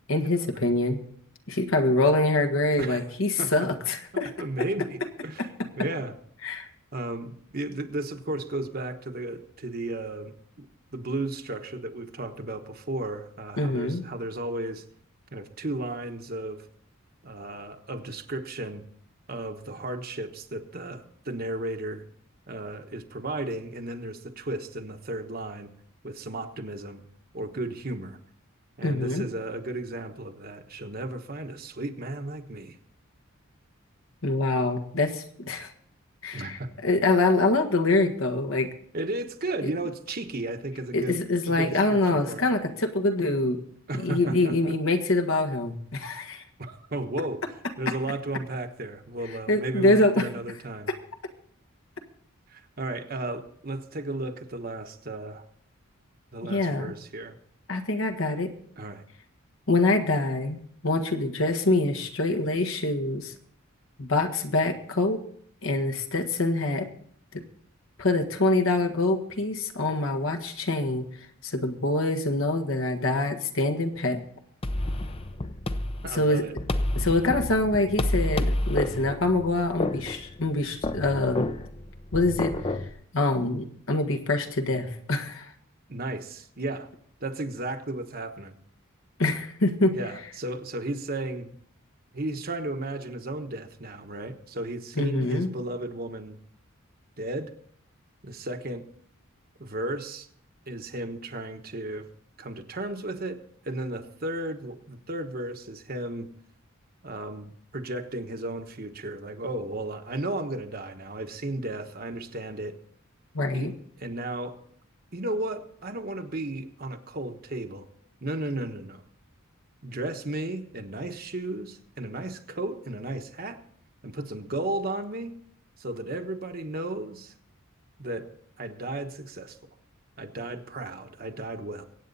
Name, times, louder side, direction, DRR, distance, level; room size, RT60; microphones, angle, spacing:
voice 1, 0.1-1.0 1.5-4.3 6.4-6.7 13.6-14.0 28.8-29.2 34.2-35.7 36.2-38.7 39.6-39.7 40.9-43.6 44.0-46.4 49.5-50.2 50.9-51.0 56.4-56.9 57.7-58.5 59.7-63.3 64.0-65.2 65.6-66.9 67.3-67.4 68.0-71.0 71.4-74.2 76.1-76.4 77.0-81.5 82.1-82.6 83.1-85.5 89.2-90.0 95.0-95.5 113.3-113.7, left 2 dB, 70° left, 6 dB, 1.5 m, -25 dB
voice 2, 4.4-5.5 5.8-6.2 6.9-10.7 10.9-14.8 15.3-16.7 17.2-18.8 19.3-22.0 22.5-25.7 26.0-27.0 27.3-28.2 28.8-32.8 36.3-36.7 38.9-41.2 41.5-42.5 43.9-44.7 46.6-47.4 47.8-50.9 52.5-55.4 56.3-57.4 58.8-59.0 76.0-76.5 85.9-86.9 87.2-88.5 89.9-91.5 92.1-96.4 97.2-97.5 98.2-98.8 99.6-100.3 100.7-102.1 102.4-103.4 103.6-106.3 107.0-112.8 113.5-113.7 114.0-114.6 115.1-117.8 118.2-119.0 119.8-123.6 124.0-125.4 125.8-127.3 128.0-128.3 128.6-129.6 130.2-131.8, right 2 dB, 45° right, 6 dB, 1.2 m, -34 dB
sound 1, 74.6-82.9, left 1 dB, 25° left, 0.7 m, -30 dB
23.0 x 8.9 x 4.1 m, 0.62 s
head